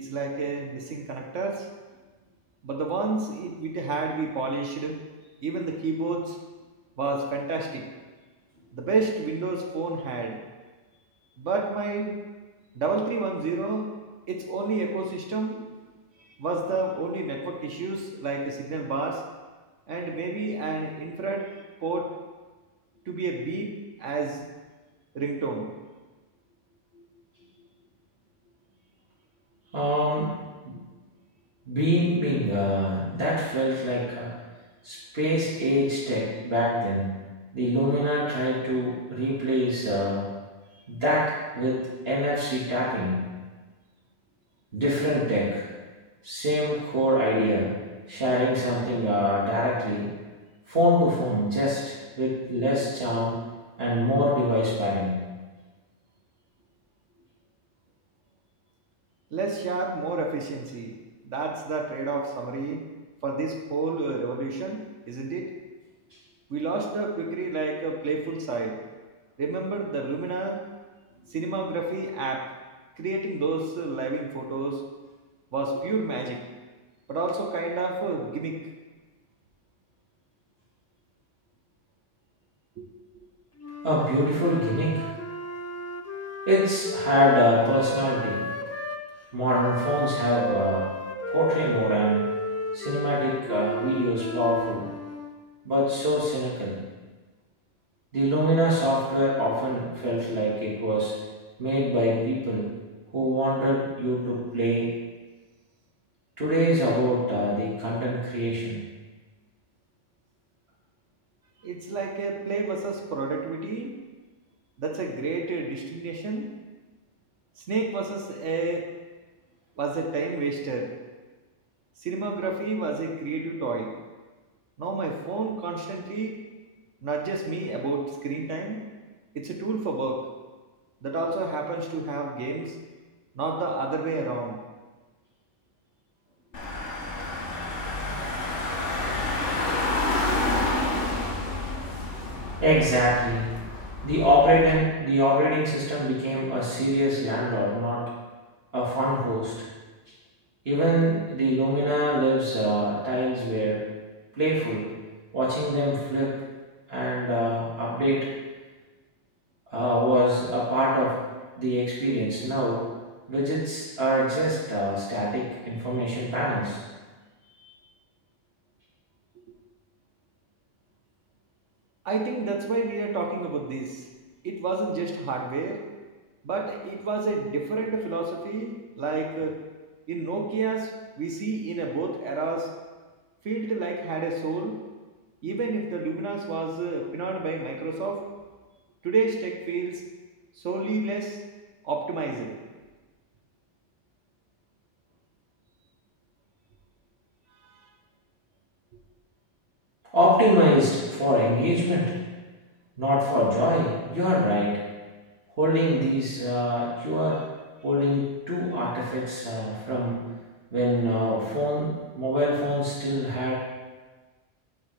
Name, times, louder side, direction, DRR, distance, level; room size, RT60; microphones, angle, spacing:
voice 1, 0.0-1.7 2.6-5.0 5.4-6.4 7.0-7.9 8.7-10.4 11.4-12.2 12.7-13.9 14.3-15.6 16.4-19.2 19.9-22.1 23.1-24.4 25.1-25.7 29.7-29.8 40.7-40.8 59.3-60.9 61.2-62.8 63.2-65.5 66.5-68.8 69.4-70.6 71.3-72.5 73.0-74.8 75.5-76.4 77.1-78.6 82.8-82.9 111.6-113.9 114.8-116.5 117.7-118.9 119.8-120.9 122.0-123.9 124.8-126.4 127.0-128.9 129.3-130.2 131.0-132.8 133.3-134.6 172.0-174.1 174.4-175.8 176.4-179.6 180.1-180.9 181.2-182.7 183.4-184.8 185.4-188.3 189.0-190.0 190.6-191.4 191.8-192.6 201.5-201.6 207.3-207.5, right 3 dB, 80° right, 2 dB, 1.3 m, -29 dB
voice 2, 29.7-30.3 30.7-30.8 31.7-34.3 34.8-37.1 37.5-40.2 40.9-41.3 41.5-41.8 42.0-43.2 44.7-45.6 46.2-47.7 48.1-50.1 50.7-53.3 53.8-55.1 83.8-85.1 86.5-88.4 89.3-90.8 91.3-92.3 92.7-94.9 95.7-96.8 98.1-101.1 101.6-102.7 103.1-104.9 106.4-108.8 137.5-137.6 142.6-143.5 144.0-148.0 148.7-149.6 150.7-153.8 154.3-154.9 155.3-156.3 156.9-158.3 159.7-161.2 161.6-162.8 163.3-166.8 200.1-202.1 203.0-204.8 205.6-207.4 207.8-210.2 210.7-213.5, equal, 55° right, -8 dB, 2.1 m, -24 dB
Wind instrument woodwind instrument, 83.6-89.0 89.5-95.4, left 1 dB, 20° left, 0.5 m, -33 dB
Car / Engine, 136.5-144.7, left 2 dB, 75° left, 2.0 m, -29 dB
9.7 x 9.5 x 3.3 m, 1.3 s
omnidirectional pair, 1.2 m